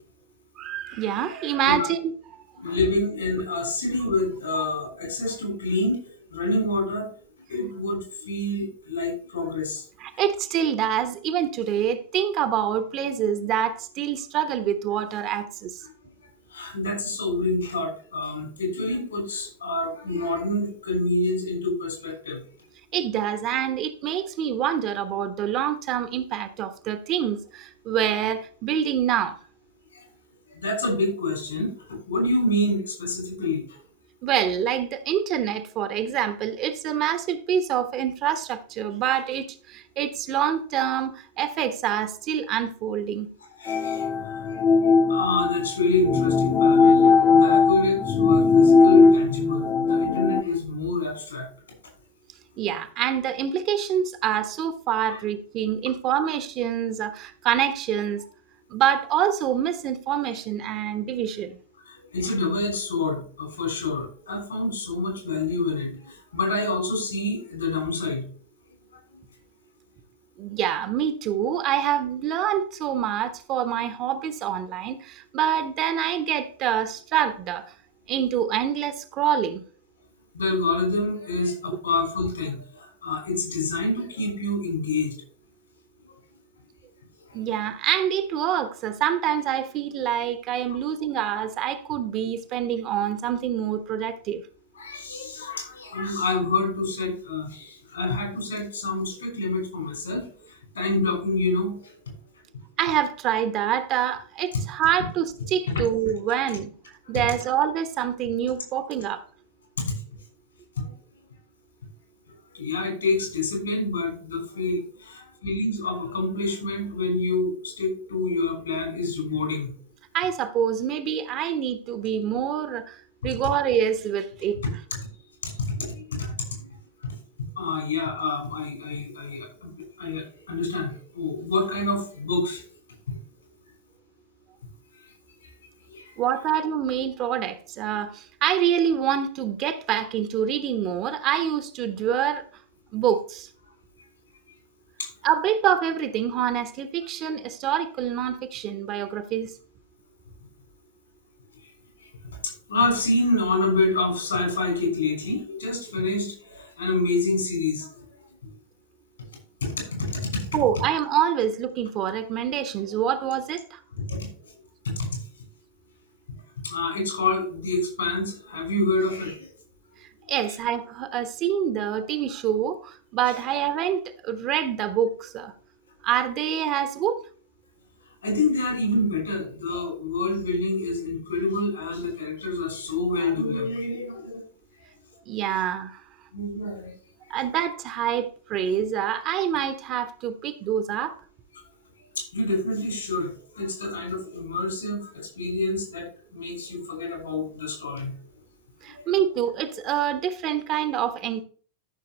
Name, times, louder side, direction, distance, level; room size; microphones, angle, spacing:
voice 1, 0.6-2.1 10.0-15.8 22.9-29.4 34.2-43.3 52.6-58.2 58.7-61.6 70.4-77.7 78.1-79.6 87.3-94.4 102.8-106.7 107.1-109.2 120.1-123.0 123.2-124.6 136.2-142.4 142.9-143.5 145.2-149.5 160.5-163.8 170.3-175.5 176.0-177.2 185.3-186.0 187.3-191.1 198.8-201.4, right 9 dB, 35° right, 1.1 m, -26 dB
voice 2, 2.6-6.0 6.3-7.1 7.5-9.8 16.5-22.4 29.9-30.0 30.5-33.8 43.6-44.1 44.3-44.6 45.1-51.5 55.1-55.2 61.9-68.3 80.3-85.1 87.3-87.4 94.8-101.9 105.7-105.8 107.1-107.2 109.8-110.0 110.8-110.9 112.5-119.7 125.6-126.7 127.0-129.7 130.0-132.6 133.1-133.2 135.0-135.1 135.9-136.1 145.0-145.1 152.4-158.1 159.6-160.5 163.9-164.3 164.8-165.2 166.6-169.5 170.3-170.6 173.2-173.3 178.2-184.4 186.3-186.9 192.2-196.1 196.3-198.1 198.8-199.0, left 2 dB, 70° left, 5.7 m, -27 dB
sound 1, 43.7-50.4, left 4 dB, 25° left, 0.6 m, -19 dB
14.0 x 6.3 x 3.2 m
figure-of-eight pair, 90°, 0 cm